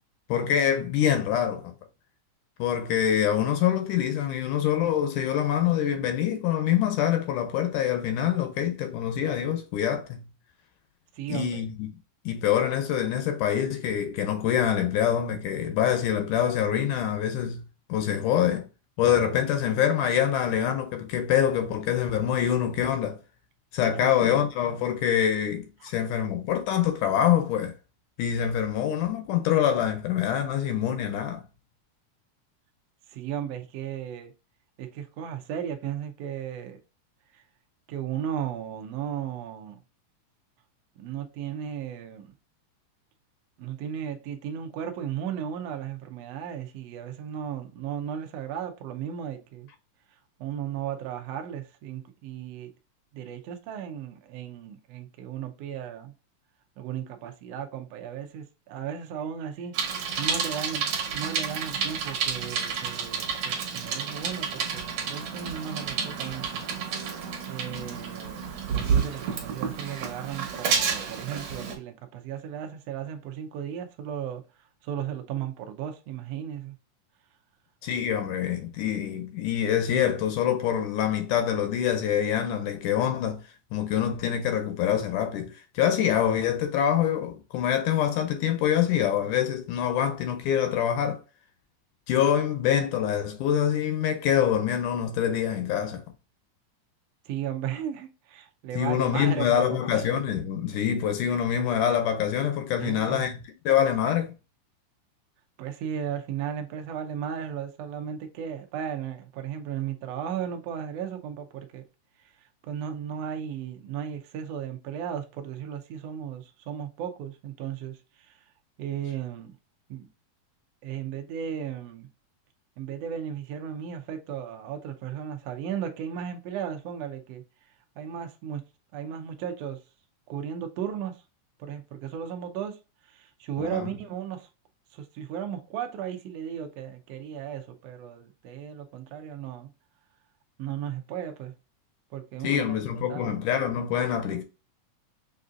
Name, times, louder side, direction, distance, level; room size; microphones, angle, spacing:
voice 1, 0.3-1.7 2.6-10.2 11.3-11.9 12.3-17.6 17.9-18.7 19.0-23.2 23.7-27.8 28.2-31.4 77.8-83.4 83.7-91.2 92.1-96.0 98.8-104.3 133.6-133.9 142.4-144.4, left 9 dB, 80° left, 1.9 m, -25 dB
voice 2, 11.1-11.6 24.0-24.1 25.8-25.9 33.1-34.3 34.8-36.8 37.3-37.4 37.9-39.8 41.0-42.3 43.6-49.7 50.4-52.7 53.1-56.1 56.8-59.7 60.2-66.5 67.5-74.4 74.8-76.7 97.2-100.1 102.8-103.2 105.6-111.8 112.2-118.4 118.8-119.5 119.9-120.1 120.8-122.1 122.8-127.4 128.0-128.6 128.9-129.8 130.3-131.2 131.6-132.8 133.0-134.5 134.9-139.7 140.6-141.5 142.1-142.8 143.1-143.3, right 9 dB, 90° right, 1.4 m, -35 dB
Bicycle, 59.7-71.7, right 6 dB, 65° right, 2.0 m, -30 dB
6.5 x 2.6 x 2.4 m
omnidirectional pair, 3.8 m